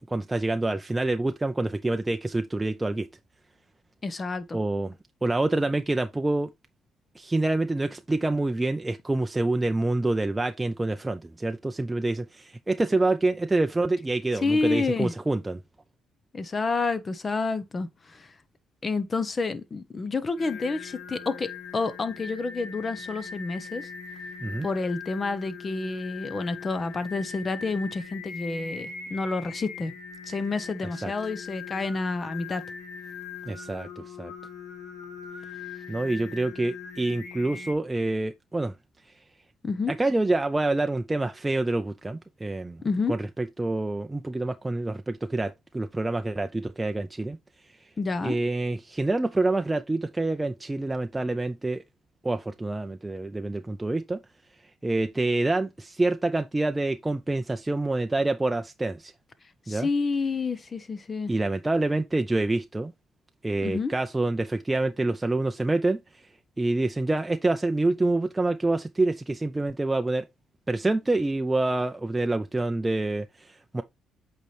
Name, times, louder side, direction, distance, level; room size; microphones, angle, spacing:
voice 1, 0.0-3.1 4.5-5.0 5.2-6.5 7.2-15.6 24.4-24.7 31.0-31.1 33.5-34.3 35.9-38.7 39.9-42.8 43.1-47.4 47.7-47.8 48.2-51.8 52.2-54.2 54.8-59.1 59.7-59.9 61.3-62.9 63.4-66.2 66.6-70.3 70.7-73.8, right 2 dB, 15° right, 0.5 m, -27 dB
voice 2, 4.0-4.6 14.4-15.1 16.3-18.3 18.8-23.9 24.6-29.9 30.3-32.6 39.6-39.9 42.8-43.1 48.0-48.4 59.7-61.3 63.6-63.9, left 3 dB, 35° left, 0.9 m, -29 dB
Singing, 20.4-37.7, left 5 dB, 85° left, 1.8 m, -41 dB
8.1 x 4.4 x 3.3 m
cardioid pair, 90°, 0 cm